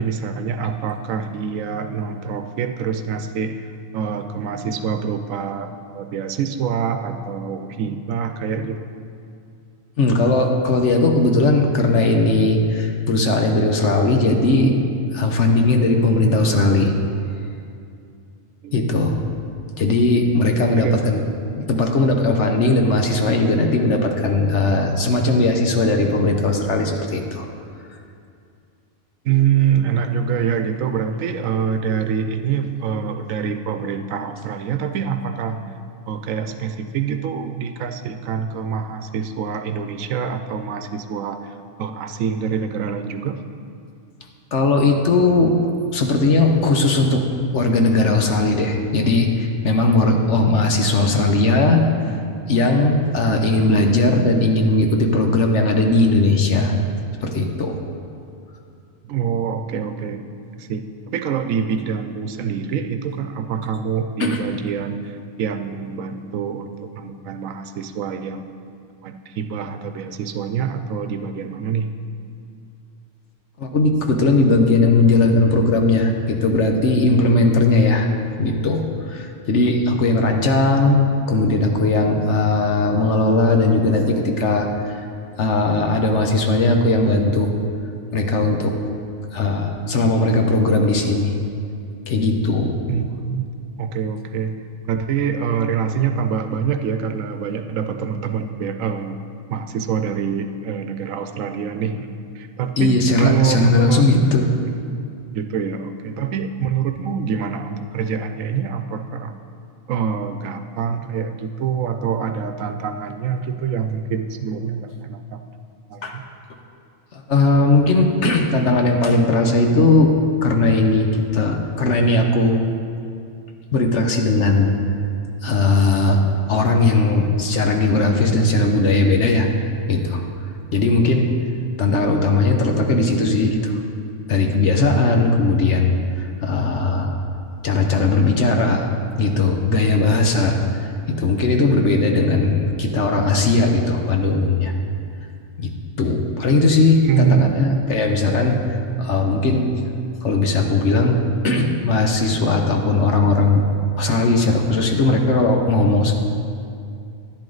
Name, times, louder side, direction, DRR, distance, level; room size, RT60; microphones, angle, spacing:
voice 1, 0.0-8.9 18.6-18.9 19.8-19.9 20.7-21.0 29.2-35.6 36.1-43.4 59.0-60.2 60.6-68.5 69.0-71.9 92.9-93.5 93.8-94.5 94.9-99.2 99.5-102.1 102.3-105.0 105.3-109.3 109.9-115.4 115.9-116.2 147.0-147.5, right 7 dB, 80° right, 8 dB, 1.0 m, -25 dB
voice 2, 10.0-14.7 15.1-16.9 18.7-19.2 19.8-21.2 21.5-27.5 44.5-45.6 45.9-47.2 47.5-52.1 52.5-56.7 57.2-57.8 64.2-64.4 73.6-78.1 78.4-85.0 85.4-87.5 88.1-88.7 89.3-91.3 92.1-92.7 102.8-104.5 116.0-116.2 117.1-120.1 120.4-122.6 123.7-124.7 125.4-126.2 126.5-129.5 129.9-130.2 130.7-131.3 131.8-133.8 134.3-137.1 137.6-138.9 139.2-144.7 145.6-145.7 146.0-149.7 150.2-151.2 151.4-153.7 154.0-156.1, left 2 dB, 60° left, 3 dB, 1.2 m, -18 dB
11.0 x 10.5 x 3.9 m, 2.5 s
omnidirectional pair, 1.4 m